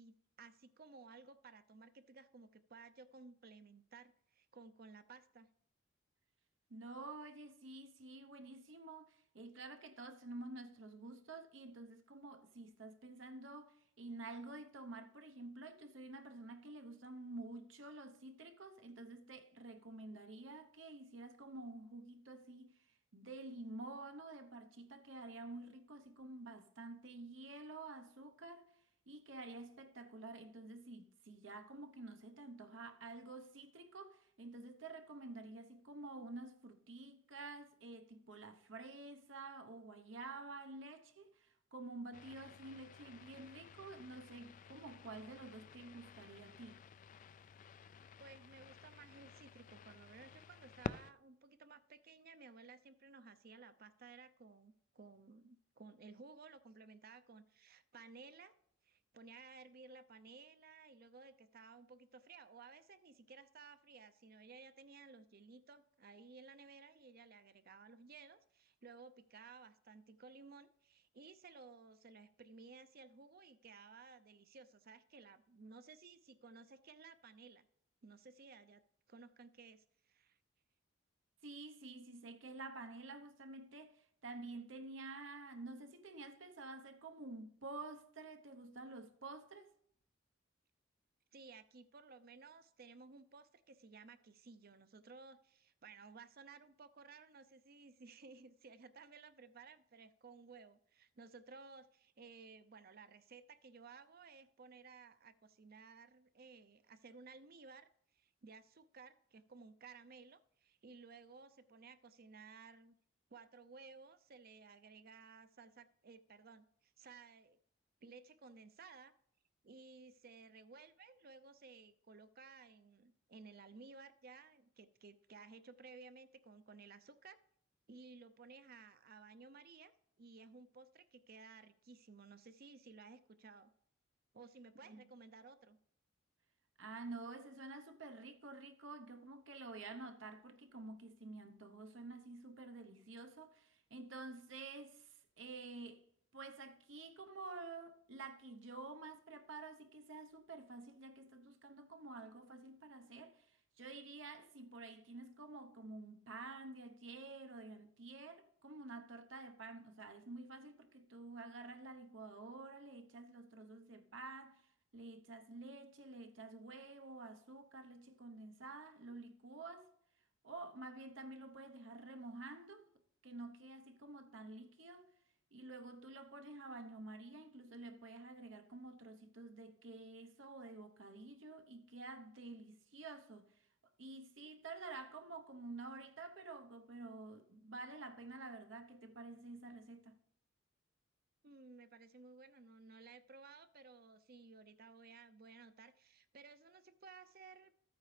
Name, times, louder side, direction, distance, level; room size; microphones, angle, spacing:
voice 1, 0.0-5.5 48.2-58.5 58.8-77.7 78.0-78.8 79.1-80.4 91.3-107.9 108.1-112.9 113.3-117.6 118.0-119.1 119.6-127.4 127.9-129.9 130.2-133.7 134.3-135.8 191.4-197.7, right 4 dB, 50° right, 0.6 m, -57 dB
voice 2, 6.7-46.8 81.4-89.7 134.8-135.1 136.8-146.0 146.3-169.9 170.4-172.9 173.2-175.1 175.5-183.7 184.0-190.2, right 3 dB, 80° right, 0.9 m, -50 dB
sound 1, 42.1-51.1, left 5 dB, 45° left, 0.3 m, -52 dB
14.0 x 8.9 x 3.3 m
head